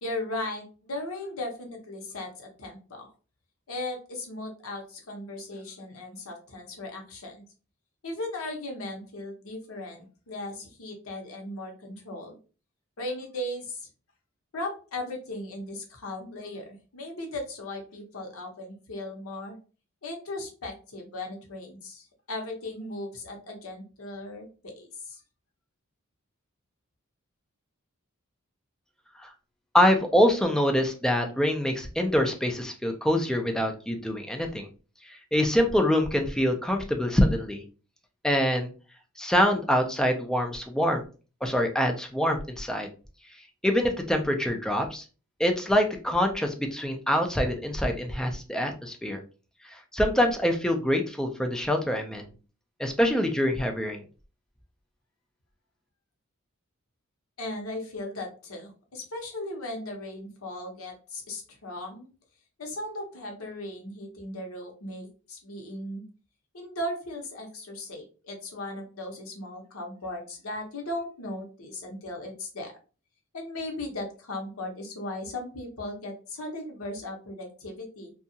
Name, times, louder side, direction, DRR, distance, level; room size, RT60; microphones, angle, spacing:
voice 1, 0.0-3.1 3.7-7.4 8.0-12.4 13.0-13.9 14.5-19.6 20.0-25.2 57.4-62.1 62.6-66.0 66.5-72.7 73.3-78.1, left 1 dB, 75° left, 2 dB, 0.8 m, -37 dB
voice 2, 29.7-34.7 35.1-37.6 38.2-38.7 39.2-41.0 41.4-42.9 43.6-45.0 45.4-49.2 49.9-52.3 52.8-54.0, equal, 5° left, 3 dB, 0.4 m, -25 dB
2.7 x 2.3 x 2.6 m, 0.36 s
head